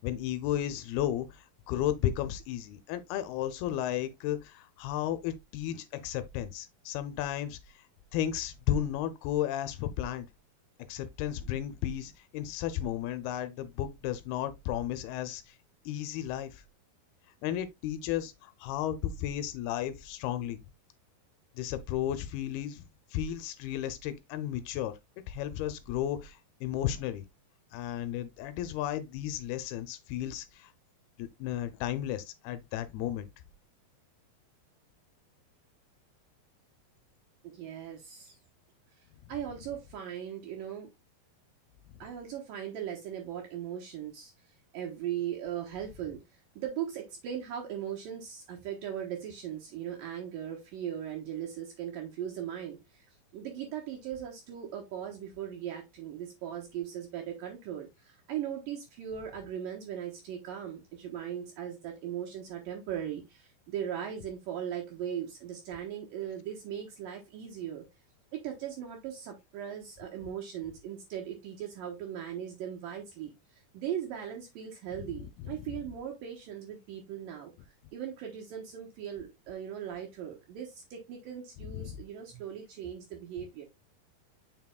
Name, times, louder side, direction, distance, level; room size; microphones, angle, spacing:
voice 1, 0.0-7.8 8.1-10.3 10.9-15.5 15.9-16.6 17.4-20.6 21.6-22.8 23.1-25.0 25.3-27.2 27.7-30.7 31.2-33.3 41.9-42.0 75.1-75.5 81.7-82.0, left 11 dB, 85° left, 2.5 m, -34 dB
voice 2, 37.4-38.4 39.3-40.9 42.0-44.3 44.7-46.2 46.6-53.1 53.3-67.8 68.3-77.5 77.9-83.6, right 9 dB, 70° right, 2.5 m, -39 dB
7.2 x 5.9 x 2.3 m
omnidirectional pair, 4.5 m